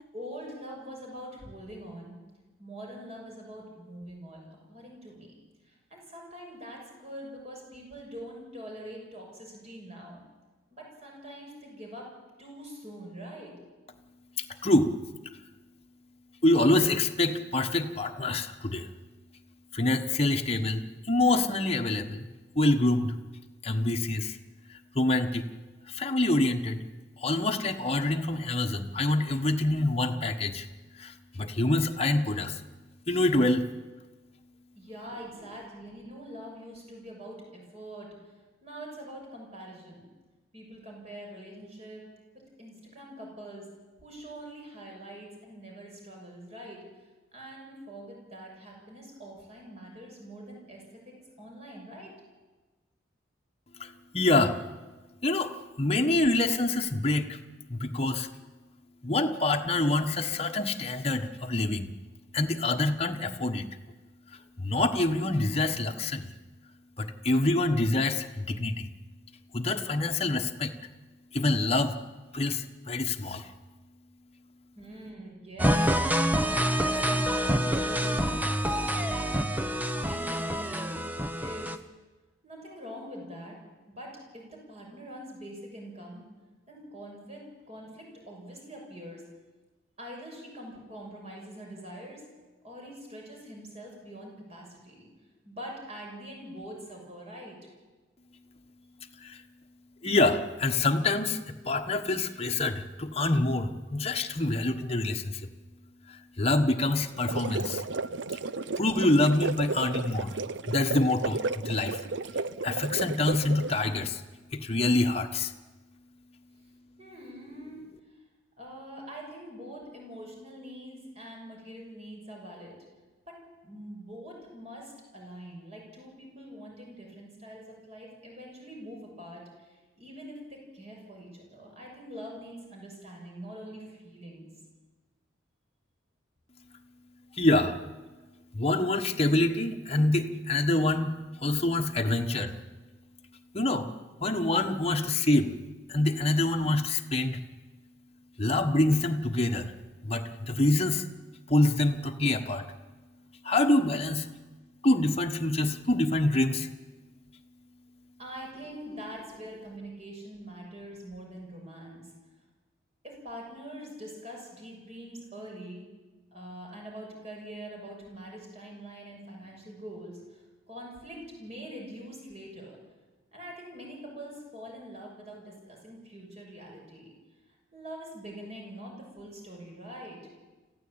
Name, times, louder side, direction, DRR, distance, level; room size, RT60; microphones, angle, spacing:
voice 1, 0.1-2.1 2.6-5.3 5.6-10.2 10.7-12.1 12.4-13.5 34.7-38.3 38.6-40.1 40.5-42.0 42.3-43.7 44.0-52.1 74.8-76.0 76.5-79.5 79.9-81.7 82.4-83.5 83.9-86.2 86.7-89.2 90.0-92.2 92.6-95.1 95.4-97.6 117.0-117.9 118.6-122.8 123.3-123.4 123.6-134.5 158.2-162.1 163.0-165.8 166.3-172.8 173.3-177.1 177.5-180.2, equal, 35° right, 0 dB, 6.7 m, -44 dB
voice 2, 14.4-14.9 16.4-18.9 19.7-22.3 22.5-23.2 23.6-24.4 24.7-25.5 25.9-26.9 27.2-30.7 31.0-32.6 33.1-33.6 53.8-54.6 55.2-57.4 57.7-58.3 59.0-61.9 62.3-63.6 64.6-66.2 67.0-68.9 69.5-70.7 71.3-72.0 72.3-73.5 99.2-99.4 100.0-105.5 106.1-107.8 108.8-110.3 110.7-112.1 112.6-114.2 114.5-115.5 137.4-137.8 138.5-141.1 141.4-142.5 143.5-143.9 144.2-145.5 145.9-147.4 148.4-149.7 150.0-151.0 151.5-152.6 153.4-154.3 154.8-156.7, left 2 dB, 30° left, 5 dB, 1.3 m, -26 dB
sound 1, 75.6-81.8, equal, 10° right, 0.9 m, -27 dB
sound 2, 107.1-113.9, right 3 dB, 70° right, 0.7 m, -33 dB
26.5 x 15.5 x 8.8 m, 1.3 s
head